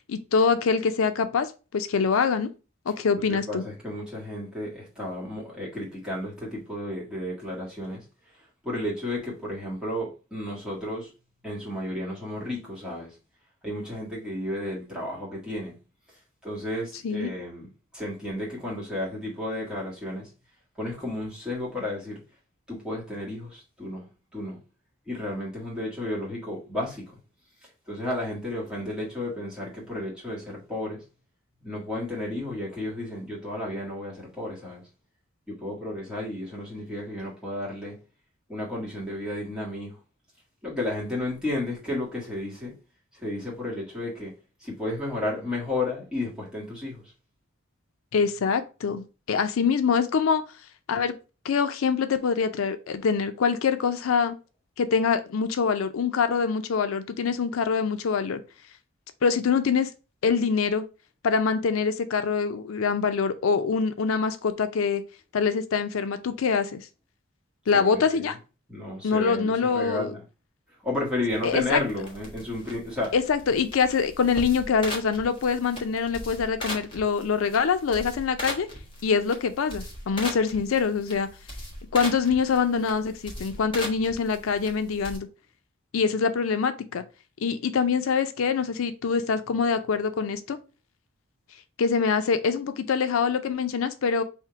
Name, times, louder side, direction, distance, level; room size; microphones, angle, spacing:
voice 1, 0.1-2.5 2.9-3.6 17.0-17.3 48.1-50.4 50.9-51.2 51.4-54.4 54.8-58.4 59.2-59.9 60.2-60.9 61.2-65.0 65.3-66.8 67.7-68.4 69.0-70.1 71.4-71.8 73.1-78.7 79.0-81.3 81.9-85.3 85.9-87.0 87.4-90.6 91.8-94.2, left 5 dB, 85° left, 0.5 m, -24 dB
voice 2, 3.3-8.0 8.6-11.1 11.4-13.1 13.6-15.7 16.4-17.7 17.9-20.3 20.8-22.2 22.7-24.0 24.3-24.6 25.1-27.1 27.9-31.0 31.6-34.8 35.5-38.0 38.5-40.0 40.6-42.8 43.2-44.3 44.6-47.0 67.7-68.3 68.7-70.2 70.8-73.1, left 1 dB, 5° right, 1.6 m, -32 dB
sound 1, 71.3-85.2, left 1 dB, 25° left, 1.2 m, -39 dB
3.6 x 2.7 x 4.4 m
head